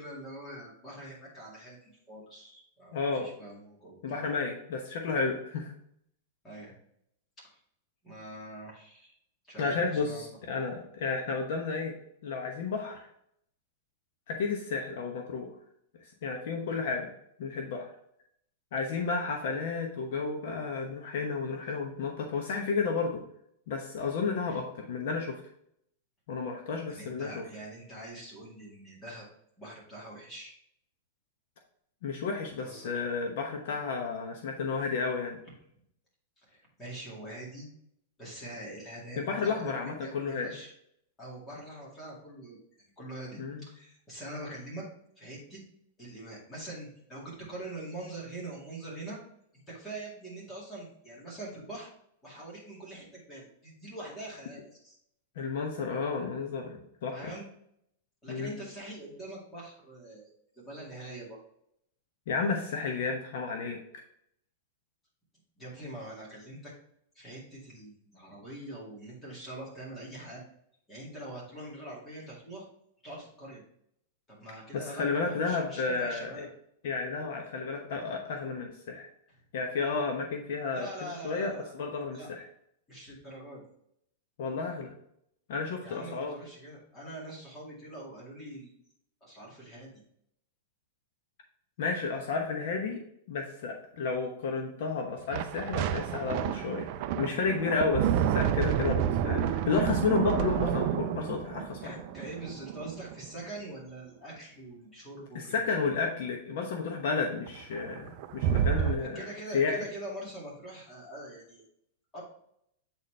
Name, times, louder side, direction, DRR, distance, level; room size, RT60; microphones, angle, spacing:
voice 1, 0.0-4.3 6.4-6.7 7.4-7.6 8.0-9.2 9.4-10.6 24.5-24.6 26.9-29.3 29.6-30.5 32.6-32.9 36.4-37.7 38.2-40.7 41.2-44.8 45.2-45.6 46.0-49.2 49.7-51.9 52.2-54.9 57.1-57.5 58.2-61.4 65.6-66.7 67.1-70.4 70.9-72.6 73.0-73.6 74.3-76.5 80.7-81.7 82.1-82.3 82.9-83.6 85.8-88.7 89.2-89.9 101.8-105.6 108.7-111.6 112.1-112.2, right 1 dB, 10° left, -5 dB, 2.1 m, -44 dB
voice 2, 2.9-3.3 4.0-5.7 9.6-11.9 12.2-13.1 14.3-15.5 16.0-17.1 17.4-17.9 18.7-23.2 23.7-25.4 26.3-27.4 32.0-35.4 39.1-40.5 43.4-43.7 55.4-57.2 58.3-58.5 62.3-63.8 74.7-76.5 76.8-79.1 79.5-82.4 84.4-84.9 85.5-86.4 91.8-93.0 93.3-96.9 97.2-101.9 105.3-109.2 109.5-109.8, left 4 dB, 55° left, 2 dB, 0.9 m, -32 dB
sound 1, 95.3-103.3 107.5-107.6 107.8-108.9, right 10 dB, 35° right, 0.4 m, -30 dB
8.1 x 4.2 x 3.3 m, 0.72 s
supercardioid pair, 175°, 0 cm